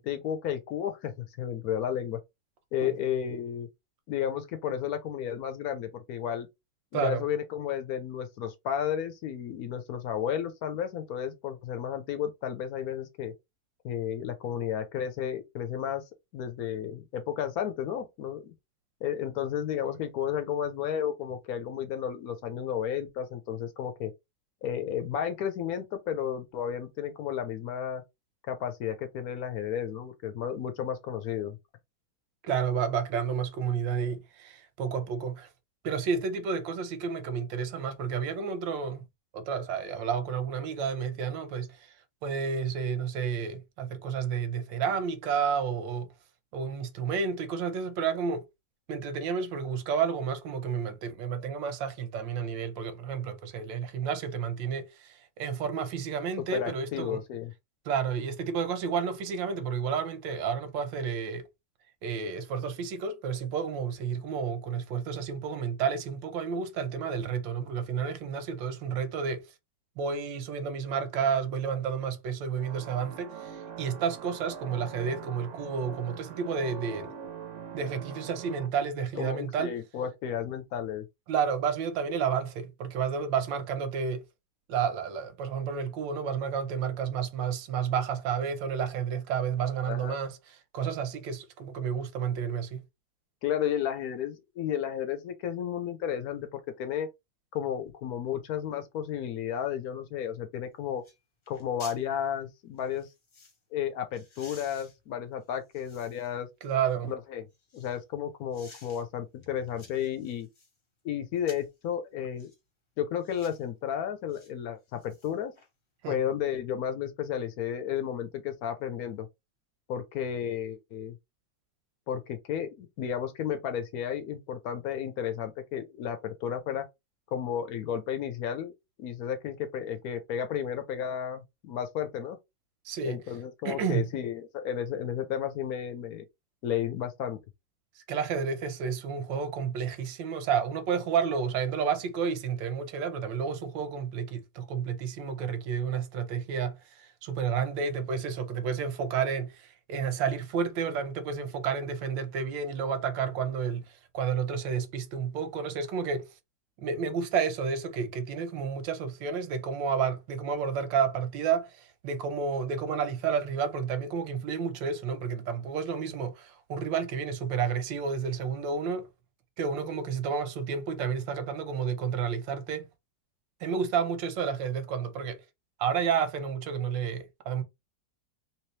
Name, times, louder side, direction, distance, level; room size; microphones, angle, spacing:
voice 1, 0.0-2.2 2.7-3.7 4.1-6.5 6.9-13.3 13.8-16.0 16.3-18.5 19.0-24.1 24.6-28.0 28.5-31.6 56.5-57.5 79.2-81.1 89.9-90.2 93.4-97.1 97.5-101.0 101.5-103.1 103.7-106.5 107.1-107.4 107.7-110.5 111.0-112.5 113.0-115.5 116.1-119.3 119.9-121.2 122.1-126.9 127.3-128.7 129.0-132.4 133.0-136.2 136.6-137.4, left 9 dB, 70° left, 1.0 m, -33 dB
voice 2, 6.9-7.2 32.4-35.5 35.8-39.0 39.3-41.9 42.2-46.1 46.5-48.4 48.9-57.2 57.8-61.5 62.0-69.5 70.0-77.1 77.7-79.7 81.3-84.3 84.7-92.8 106.6-107.1 116.0-116.2 132.8-133.2 133.6-134.1 138.0-156.3 156.8-169.0 169.6-172.9 173.6-175.4 175.8-177.6, right 6 dB, 85° right, 1.4 m, -31 dB
sound 1, 72.5-78.7, right 8 dB, 65° right, 0.7 m, -43 dB
sound 2, 100.5-100.6 101.0-101.2 101.4-102.0 102.8-103.6 104.1-106.4 106.9-108.0 108.5-109.0 109.4-110.7 111.4-111.8 112.4-112.6 113.2-113.6 114.3-114.5 114.9-115.7 116.0-116.1, left 3 dB, 35° left, 1.0 m, -53 dB
3.2 x 3.0 x 3.1 m
omnidirectional pair, 2.0 m